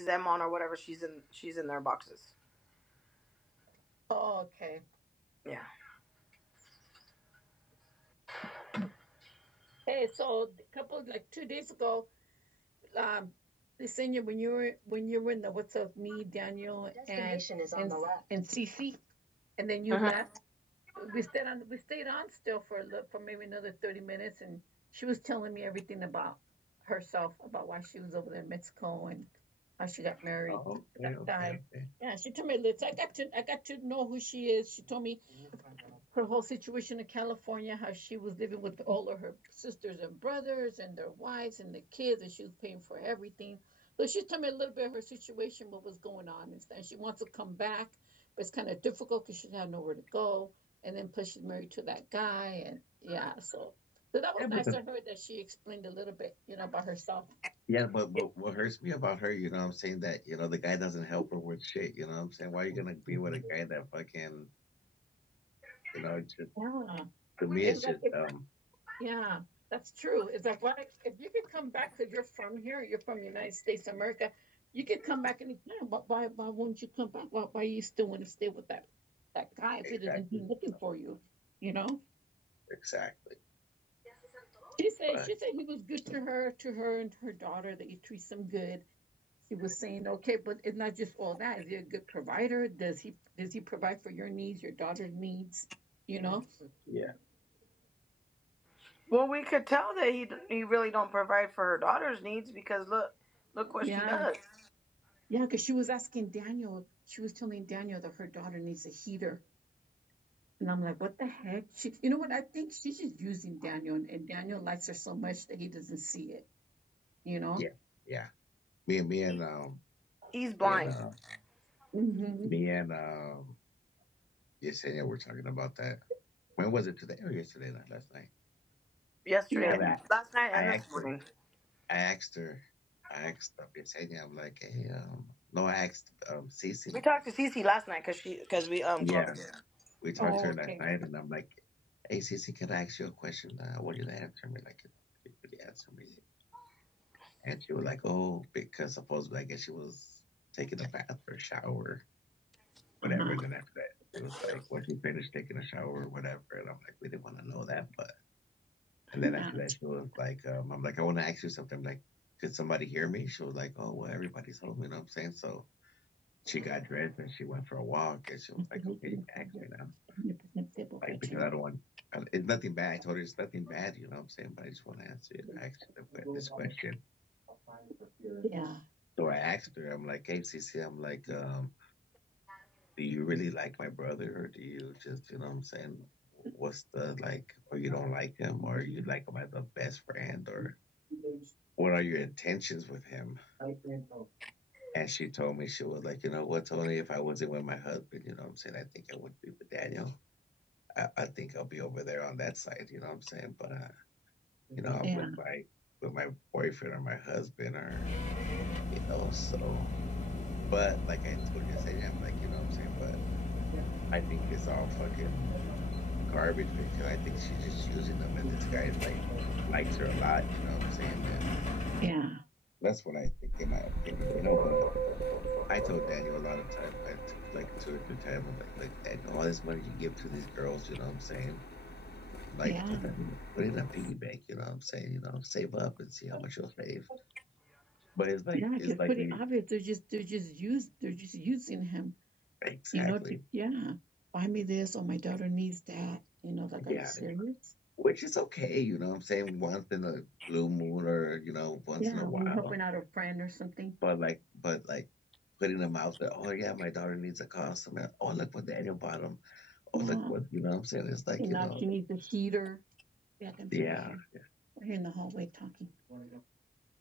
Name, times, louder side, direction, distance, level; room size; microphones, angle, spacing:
voice 1, 0.0-2.2 5.5-5.9 8.3-8.9 19.9-20.2 20.9-21.2 65.6-66.2 68.9-69.0 84.3-84.8 99.1-103.1 103.5-104.4 119.3-119.4 120.3-121.0 129.3-129.8 130.1-130.7 131.0-131.2 133.0-133.1 136.9-139.2 146.5-146.7 154.3-154.5 159.1-159.2 182.5-182.6 194.4-194.5 194.8-195.0 250.4-250.5, equal, ahead, 0.5 m, -33 dB
voice 2, 4.1-4.8 9.9-12.0 12.9-13.3 13.8-19.0 19.6-20.2 21.0-24.6 24.9-26.3 26.8-29.2 29.8-30.6 31.3-31.6 32.0-43.6 44.0-47.9 48.4-50.5 50.8-53.7 54.1-57.3 62.7-62.8 63.1-63.5 66.6-67.1 67.6-68.1 69.0-69.4 69.7-74.3 74.7-78.8 79.3-81.2 81.6-82.0 84.8-88.8 89.5-95.6 96.1-97.1 103.6-104.3 105.3-109.4 110.6-116.4 117.2-117.6 120.2-120.4 121.9-122.6 129.5-129.9 140.2-140.8 153.0-153.4 154.4-154.5 159.2-159.6 166.5-166.7 168.7-169.6 170.2-171.4 175.4-175.6 176.1-176.7 177.7-178.8 181.3-181.4 183.3-183.4 186.4-186.5 188.7-189.1 190.6-190.7 191.2-191.5 193.6-194.3 204.7-205.4 213.7-213.9 215.5-215.8 218.4-218.9 219.3-219.7 222.0-222.4 224.3-224.4 232.6-233.1 236.3-236.4 237.1-237.2 238.5-242.1 242.9-243.2 243.5-244.0 244.3-247.6 252.0-254.0 259.9-260.4 261.4-262.8 263.4-264.2 264.8-266.4, right 3 dB, 50° right, 0.7 m, -37 dB
voice 3, 30.5-31.9 54.4-54.7 57.7-64.5 65.9-66.5 67.4-68.4 79.8-80.4 82.7-83.1 85.1-85.3 96.9-97.1 117.6-117.7 118.1-118.3 118.9-119.8 120.6-121.1 122.4-123.5 124.6-126.0 126.6-128.3 129.7-130.0 130.5-131.1 131.9-132.6 133.1-135.3 135.5-137.0 139.0-139.4 140.0-141.4 142.1-144.7 145.6-146.2 147.4-150.2 150.5-152.0 153.0-158.1 159.1-162.0 162.4-165.6 166.5-168.6 169.0-169.9 171.0-171.8 172.1-175.7 176.0-177.0 179.2-181.7 183.0-186.0 186.6-187.4 187.7-190.7 191.8-193.5 194.9-200.2 201.0-203.9 204.7-205.6 206.0-208.1 208.9-209.9 210.6-213.2 213.6-213.7 214.1-215.5 216.3-219.2 219.7-221.5 222.8-223.3 223.6-224.9 225.7-227.2 227.5-231.6 232.5-237.1 238.2-239.4 242.6-243.4 246.9-247.2 248.0-252.7 254.0-254.4 254.6-255.0 255.6-261.8 263.7-264.5, left 4 dB, 85° left, 0.6 m, -37 dB
sound 1, 207.9-222.1, left 2 dB, 45° left, 1.1 m, -35 dB
sound 2, 223.2-228.1, right 5 dB, 80° right, 1.1 m, -34 dB
sound 3, 223.5-234.1, left 1 dB, 70° left, 0.9 m, -45 dB
2.7 x 2.7 x 4.0 m
wide cardioid pair, 50°, 17 cm